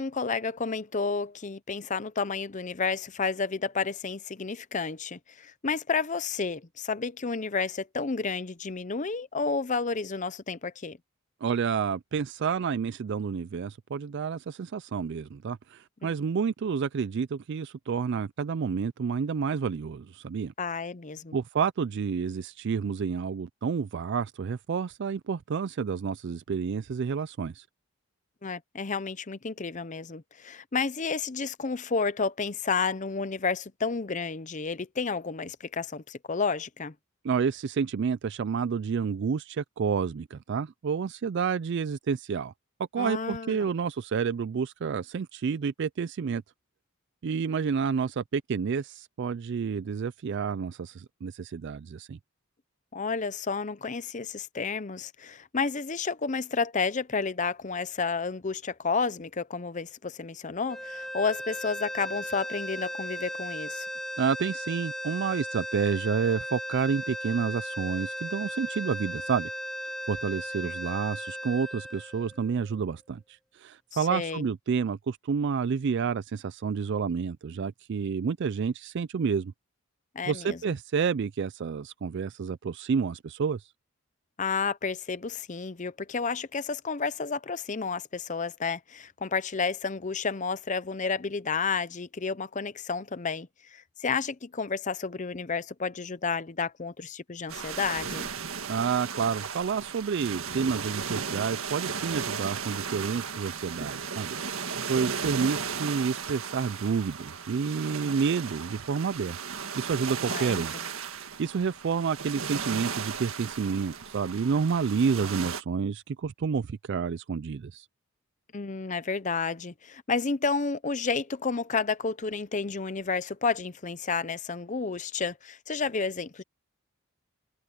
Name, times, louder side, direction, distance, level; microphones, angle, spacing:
voice 1, 0.0-11.0 20.6-21.4 28.4-36.9 43.0-43.7 52.9-63.9 73.9-74.5 80.1-80.6 84.4-98.3 110.3-110.8 118.5-126.4, left 4 dB, 35° left, 0.6 m, -31 dB
voice 2, 11.4-20.5 21.3-27.7 37.2-42.5 42.9-46.4 47.2-52.2 64.2-69.5 70.1-79.5 80.3-83.7 98.7-109.4 109.8-110.7 111.1-117.9, right 6 dB, 55° right, 0.3 m, -29 dB
sound 1, 60.7-72.9, equal, ahead, 1.1 m, -37 dB
sound 2, 97.5-115.6, right 6 dB, 70° right, 1.7 m, -35 dB
head